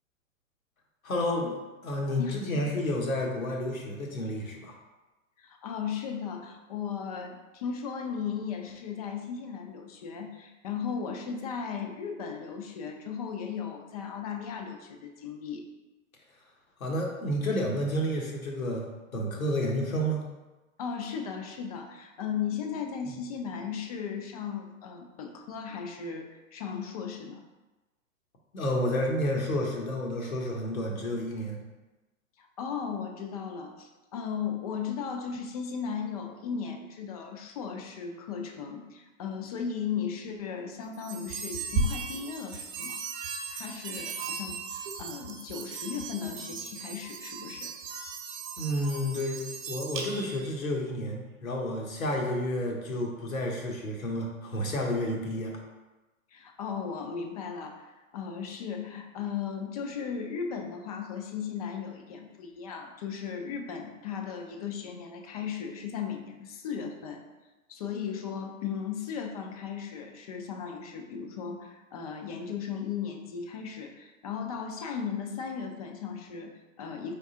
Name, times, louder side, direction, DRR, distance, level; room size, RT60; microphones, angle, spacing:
voice 1, 1.0-1.5 1.8-4.7 16.8-18.9 19.1-20.3 23.0-23.2 28.5-31.6 48.6-55.6, equal, 85° left, 0 dB, 1.1 m, -30 dB
voice 2, 2.2-2.7 5.4-15.6 20.8-27.4 32.4-43.0 43.5-47.7 56.3-67.2 67.7-77.1, left 6 dB, 30° left, 4 dB, 0.4 m, -36 dB
sound 1, 40.9-50.5, right 4 dB, 40° right, 0.8 m, -36 dB
4.6 x 3.6 x 2.7 m, 1.1 s
figure-of-eight pair, 110°, 41 cm